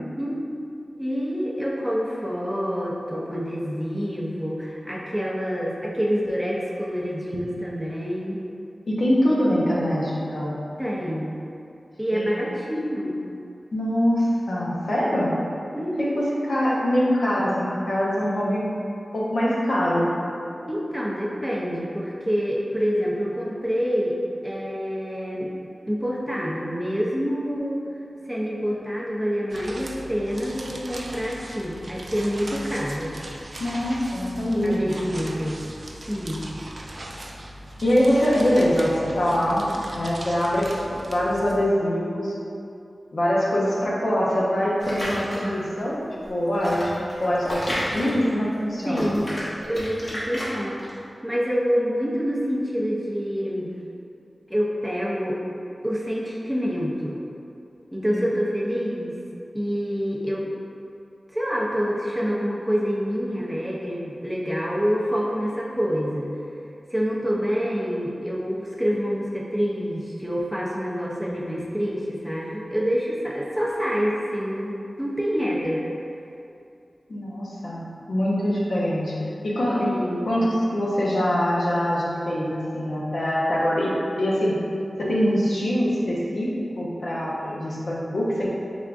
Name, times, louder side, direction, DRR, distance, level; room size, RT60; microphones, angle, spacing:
voice 1, 0.1-0.5 1.0-8.4 10.8-11.4 12.0-13.2 15.7-16.2 20.7-24.2 24.4-25.5 25.9-27.9 28.3-33.1 34.6-35.6 36.0-36.6 36.9-37.1 48.8-49.3 49.6-50.9 51.2-53.7 54.5-55.4 55.8-57.2 57.9-59.2 59.5-60.5 61.3-66.3 66.9-75.9 79.8-80.3, equal, ahead, -5 dB, 0.5 m, -27 dB
voice 2, 8.9-10.6 12.1-12.4 13.7-15.4 16.0-18.7 19.1-20.1 33.6-35.3 37.8-42.3 43.1-46.0 46.3-49.2 58.1-58.3 77.1-79.1 79.4-83.9 84.2-84.6 85.0-86.5 86.8-88.5, equal, 75° left, -6 dB, 0.6 m, -24 dB
sound 1, 29.5-41.7, right 1 dB, 50° right, 0.3 m, -39 dB
sound 2, 44.8-45.6 46.2-48.7 48.9-50.9, equal, 35° left, 0.9 m, -31 dB
3.5 x 3.4 x 2.4 m, 2.6 s
wide cardioid pair, 80°, 0 cm